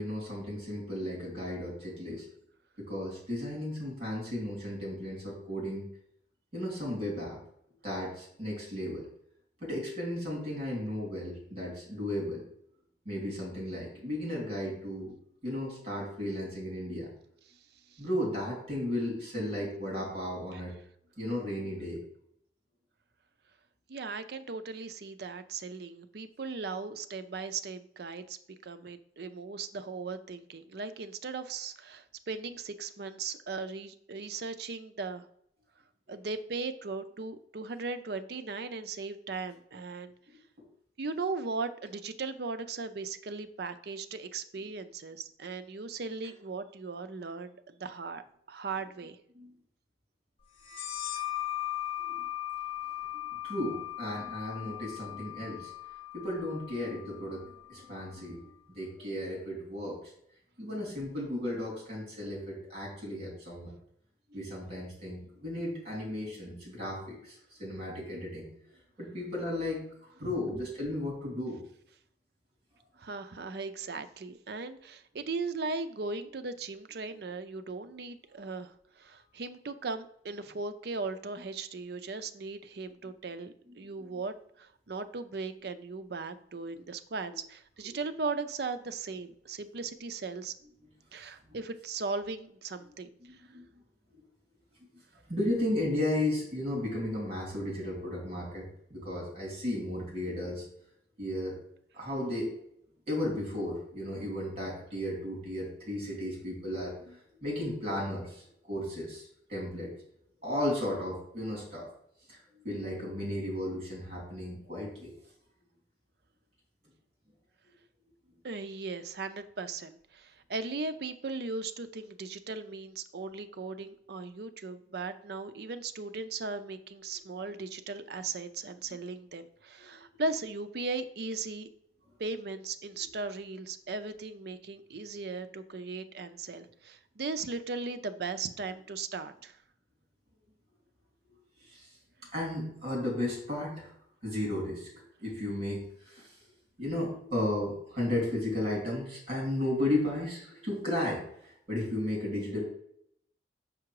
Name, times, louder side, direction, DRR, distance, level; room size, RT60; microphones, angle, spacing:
voice 1, 0.0-2.2 2.8-5.9 6.5-7.4 7.8-9.1 9.6-12.4 13.0-15.1 15.4-17.1 18.0-20.7 21.2-22.0 40.6-40.7 49.3-49.5 52.0-52.2 53.4-55.7 56.1-58.4 58.7-60.0 60.6-63.7 64.3-68.5 69.0-69.8 70.2-71.6 86.7-86.8 87.9-88.0 93.3-93.6 95.3-100.7 101.2-101.6 101.9-102.5 103.1-110.0 110.4-111.9 112.3-112.4 112.6-115.1 129.9-130.0 141.6-141.9 142.3-143.9 144.2-144.9 145.2-146.3 146.8-152.6, left 1 dB, 35° right, -3 dB, 3.2 m, -34 dB
voice 2, 23.9-28.4 28.6-35.3 36.1-40.1 41.0-49.2 70.2-70.3 73.0-90.6 91.1-93.4 118.4-131.7 132.2-139.6, right 4 dB, 60° right, 10 dB, 0.5 m, -38 dB
sound 1, 50.6-57.9, left 14 dB, 30° left, 1.0 m, -38 dB
6.6 x 4.9 x 4.7 m, 0.69 s
head